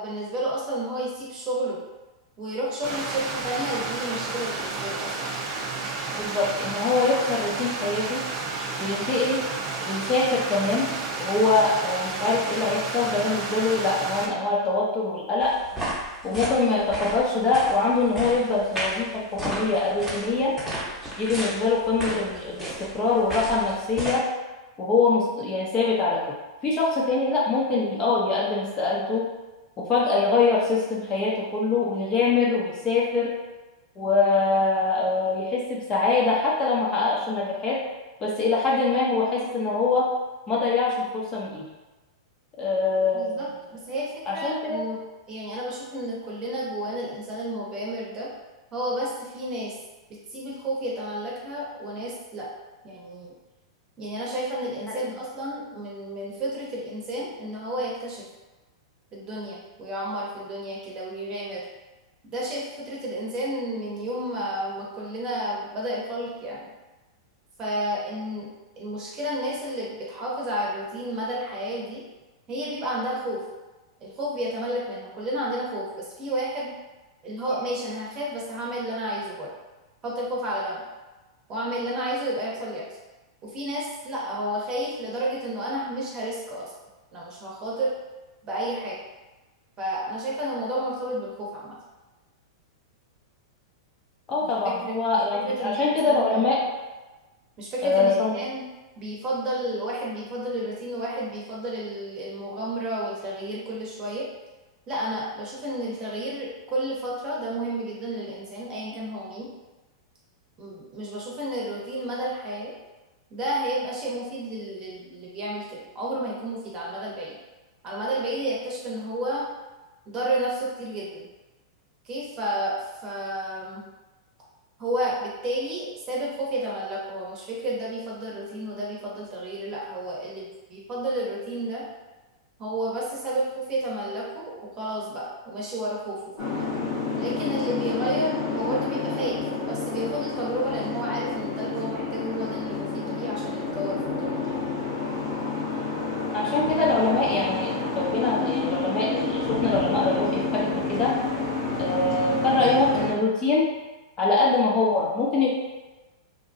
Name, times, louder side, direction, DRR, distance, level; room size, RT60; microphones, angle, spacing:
voice 1, 0.0-1.8 2.4-5.3 43.1-45.0 45.3-48.3 48.7-49.8 50.1-52.5 52.8-53.3 54.0-58.2 59.1-61.6 62.2-66.7 67.6-68.5 68.8-72.0 72.5-73.4 74.0-76.7 77.2-79.5 80.0-80.8 81.5-82.8 83.4-86.7 87.1-87.9 88.4-89.0 89.8-91.8 94.4-96.4 97.6-98.6 99.0-104.3 104.9-109.5 110.6-112.7 113.3-117.4 117.8-119.5 120.1-121.3 122.0-123.9 124.8-131.8 132.6-136.7 137.2-144.5, right 1 dB, 30° right, -4 dB, 0.9 m, -31 dB
Stream, 2.8-14.3, right 3 dB, 45° right, 0.4 m, -31 dB
voice 2, 6.2-8.2 8.8-9.4 9.8-10.9 11.2-15.5 16.2-20.5 21.2-24.2 24.8-26.3 26.6-29.3 29.8-33.3 34.0-37.8 38.2-40.1 40.5-41.7 42.6-43.5 44.3-44.8 54.9-55.0 94.3-96.6 97.8-98.4 146.3-151.1 151.8-153.7 154.2-155.6, left 3 dB, 30° left, -4 dB, 0.7 m, -23 dB
sound 1, 15.4-24.2, equal, 5° right, 1.0 m, -33 dB
Boat Water vehicle, 136.4-153.1, left 4 dB, 75° left, 1.1 m, -29 dB
2.9 x 2.2 x 2.6 m, 1.1 s
hypercardioid pair, 105°, 3 cm